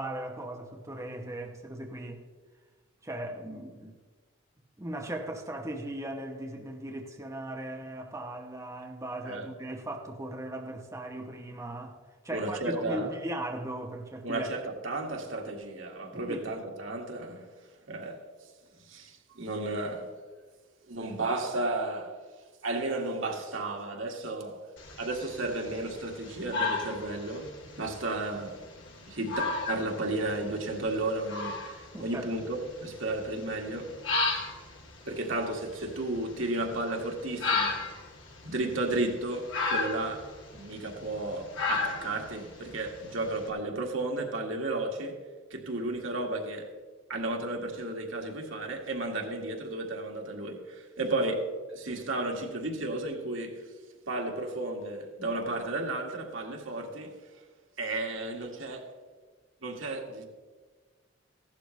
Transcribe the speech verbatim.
la cosa sotto rete, queste cose qui, cioè una certa strategia nel, dis- nel direzionare la palla in base a dove hai fatto correre l'avversario prima, cioè Una quasi come il certa, biliardo per certi una certa versi. tanta strategia, ma proprio tanta tanta. eh, non, non basta, almeno non bastava, adesso, adesso serve meno strategia, meno cervello, basta hittare la pallina ai duecento all'ora ogni, ogni Certo. punto per sperare per il meglio, perché tanto se, se tu tiri una palla fortissima dritto a dritto, quello là mica può attaccarti, perché giocano palle profonde, palle veloci, che tu l'unica roba che al novantanove per cento dei casi puoi fare è mandarle indietro dove te l'ha mandata lui. E poi si instaura un ciclo vizioso in cui palle profonde da una parte e dall'altra, palle forti, e non c'è, non c'è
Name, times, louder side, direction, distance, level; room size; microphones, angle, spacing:
voice 1, 0.0-2.2 3.0-4.0 4.8-12.0 12.2-14.5 16.3-16.4 31.9-32.3, right 1 dB, 15° right, 0.9 m, -38 dB
voice 2, 12.3-13.2 14.2-17.5 17.9-18.2 18.9-20.1 20.9-22.1 22.6-24.6 25.0-27.5 27.8-28.6 29.1-31.6 32.0-33.9 35.1-37.8 38.4-40.2 40.5-45.2 45.5-46.7 47.1-53.6 54.1-57.1 57.8-58.8 59.6-60.2, right 2 dB, 90° right, 1.8 m, -33 dB
sound 1, 24.8-43.5, left 3 dB, 70° left, 2.4 m, -36 dB
15.5 x 11.5 x 3.1 m
head